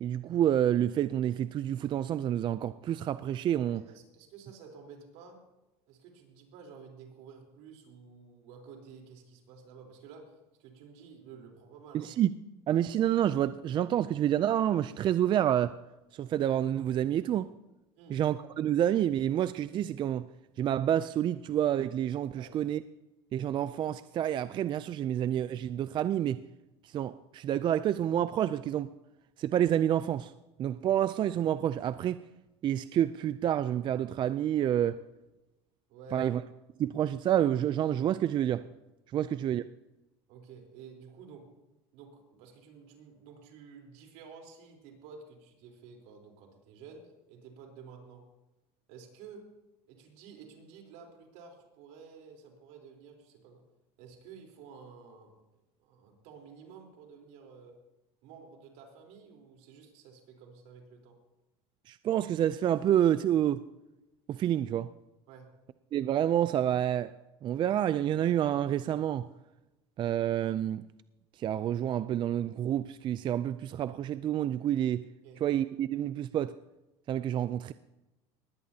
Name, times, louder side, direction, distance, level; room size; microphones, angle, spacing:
voice 1, 0.0-3.8 11.9-12.3 12.7-15.7 16.1-17.5 18.1-20.3 20.6-22.8 23.3-26.4 26.8-28.9 29.4-30.3 30.6-32.2 32.6-35.0 36.1-36.4 36.8-38.7 39.1-39.6 61.9-63.6 64.3-64.9 65.9-67.1 67.4-69.3 70.0-70.8 71.4-75.0 75.4-76.6 77.1-77.7, right 11 dB, 35° right, 0.4 m, -28 dB
voice 2, 3.6-5.4 5.9-12.2 18.0-18.2 22.4-22.6 35.9-36.3 39.1-39.3 40.3-41.5 41.9-48.3 48.9-49.5 49.9-53.6 54.0-55.4 55.8-57.8 58.2-61.2 65.3-65.5 75.2-75.4, right 5 dB, 70° right, 3.8 m, -51 dB
20.5 x 16.0 x 2.8 m
supercardioid pair, 120°, 14 cm